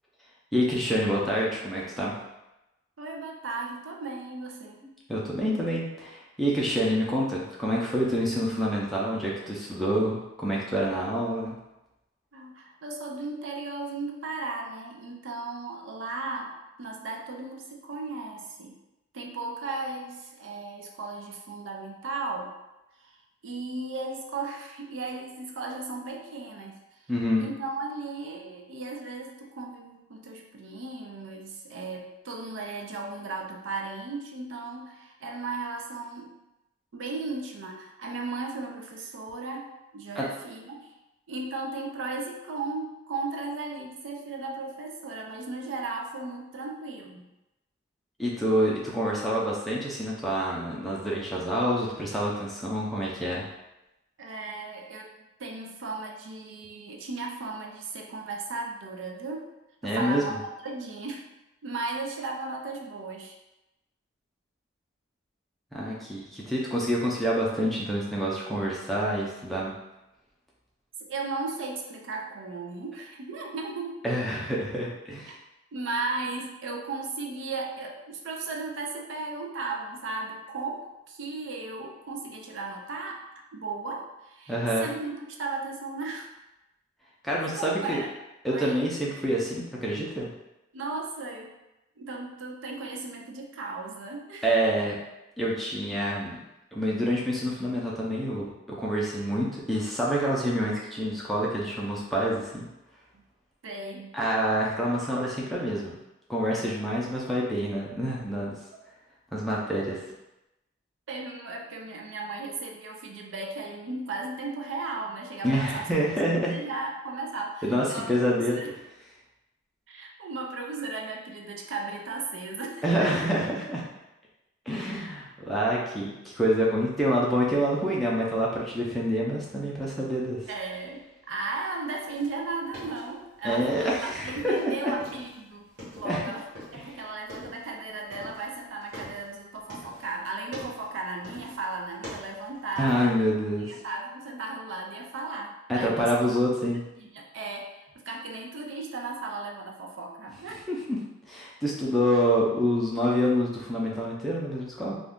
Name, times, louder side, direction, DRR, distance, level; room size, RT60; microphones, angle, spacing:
voice 1, 0.5-2.1 5.1-11.6 27.1-27.4 40.2-40.3 48.2-53.5 59.8-60.2 65.7-69.7 74.0-75.3 84.5-84.9 87.2-88.0 88.4-90.3 94.4-95.0 95.4-96.4 96.7-98.5 98.8-102.7 104.1-106.0 106.3-108.5 109.3-110.0 115.4-116.5 117.6-118.6 122.8-123.8 124.7-130.4 133.4-134.9 136.0-136.2 142.8-143.7 145.7-146.8 150.7-151.0 151.3-155.0, equal, ahead, -5 dB, 0.4 m, -27 dB
voice 2, 3.0-4.8 12.3-18.8 19.1-22.5 23.0-23.1 23.4-26.8 27.4-36.4 36.9-40.9 41.3-47.2 54.2-55.1 55.4-59.5 59.8-61.3 61.6-63.4 71.0-74.0 75.7-83.2 83.5-86.3 87.4-88.1 88.5-88.8 90.7-91.5 92.0-94.5 103.6-104.2 111.1-115.9 116.2-118.1 118.5-118.7 119.9-123.1 130.5-135.7 135.9-136.5 136.7-143.1 143.7-146.1 147.0-150.6, right 3 dB, 75° right, 1 dB, 0.5 m, -36 dB
sound 1, 132.1-134.7 134.9-137.0 137.2-137.7 138.1-140.1 140.4-140.9 141.2-141.7 141.9-143.2, equal, 40° right, 1.3 m, -44 dB
2.5 x 2.3 x 3.5 m, 0.94 s
head